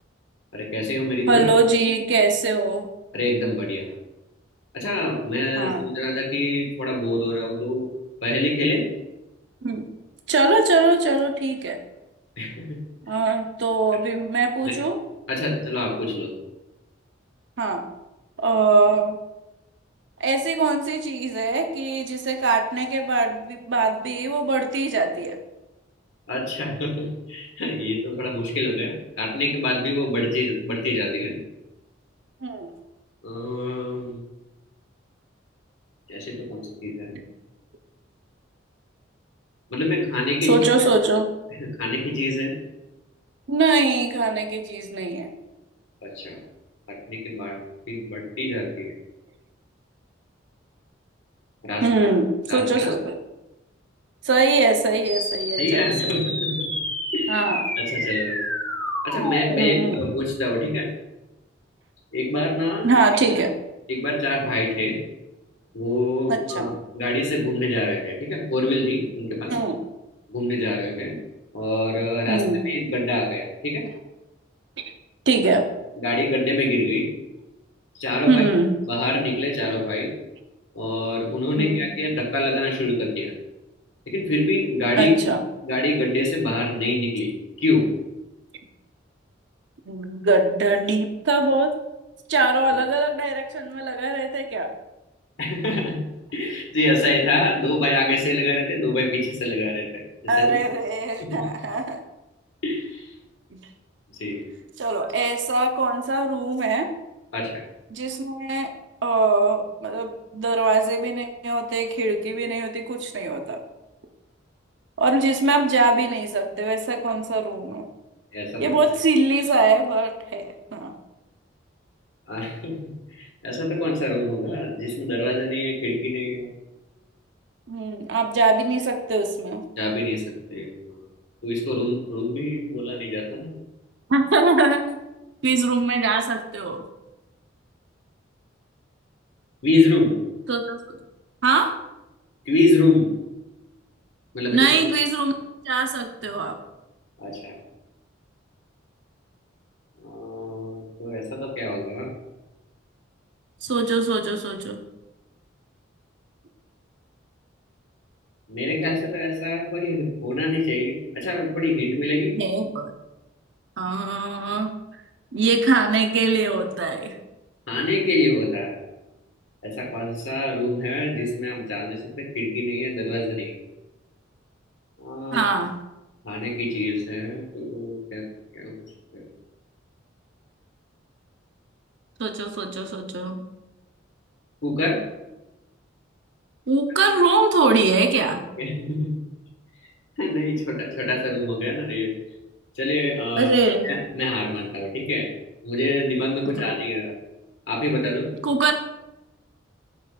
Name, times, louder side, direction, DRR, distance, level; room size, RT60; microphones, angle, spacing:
voice 1, 0.5-1.4 3.1-3.9 4.7-7.9 8.2-8.8 12.4-12.8 14.7-14.8 15.3-16.3 26.3-31.4 33.2-34.2 36.1-37.1 39.7-40.6 41.6-42.5 46.0-46.4 47.1-47.6 47.9-48.9 51.6-52.1 52.5-52.9 55.6-56.6 57.1-57.4 57.8-58.4 59.0-60.9 62.1-62.9 63.9-65.0 65.7-66.7 66.9-69.6 70.3-71.2 71.5-73.8 76.0-77.1 78.0-78.4 78.8-80.1 80.7-83.3 84.1-85.1 85.6-87.3 87.6-87.9 95.4-96.0 96.3-99.9 100.2-100.6 101.2-101.5 102.6-103.1 104.2-104.4 107.3-107.6 118.3-118.6 122.3-122.8 123.4-126.5 129.8-130.2 130.5-131.0 131.4-133.5 139.6-140.2 142.4-143.1 144.3-144.7 147.2-147.5 150.0-152.1 158.5-162.3 167.7-168.8 169.6-173.5 175.0-175.5 176.2-178.2 178.5-178.7 179.1-179.3 184.6-185.0 188.6-189.1 190.2-192.1 192.8-193.5 193.8-195.3 195.6-197.1 197.7-198.3, left 2 dB, 80° left, 0 dB, 1.5 m, -25 dB
voice 2, 1.3-2.9 5.6-5.8 9.6-9.9 10.3-11.8 13.1-15.0 17.6-17.8 18.4-19.2 20.2-25.4 32.4-32.7 40.5-41.3 43.5-45.3 51.8-53.2 54.2-56.3 57.3-57.6 59.5-60.0 62.8-63.5 66.3-66.7 69.5-69.8 72.3-72.7 74.8-74.9 75.3-75.7 78.3-78.8 81.6-81.9 85.0-85.4 89.9-91.7 92.3-94.7 100.3-102.0 103.5-103.6 104.8-106.9 107.9-108.7 109.0-113.6 115.0-117.9 118.6-120.9 127.7-129.7 134.1-135.0 135.4-136.8 140.5-141.0 141.4-141.7 144.5-145.4 145.6-146.6 153.6-154.8 162.3-162.9 163.8-164.7 165.3-167.1 175.3-175.8 182.2-183.4 186.7-188.4 193.4-193.9 196.5-196.7 198.4-198.7, right 3 dB, 65° right, 5 dB, 0.7 m, -22 dB
sound 1, 55.0-60.1, left 1 dB, 10° left, 0.9 m, -28 dB
7.8 x 5.1 x 2.4 m, 0.98 s
head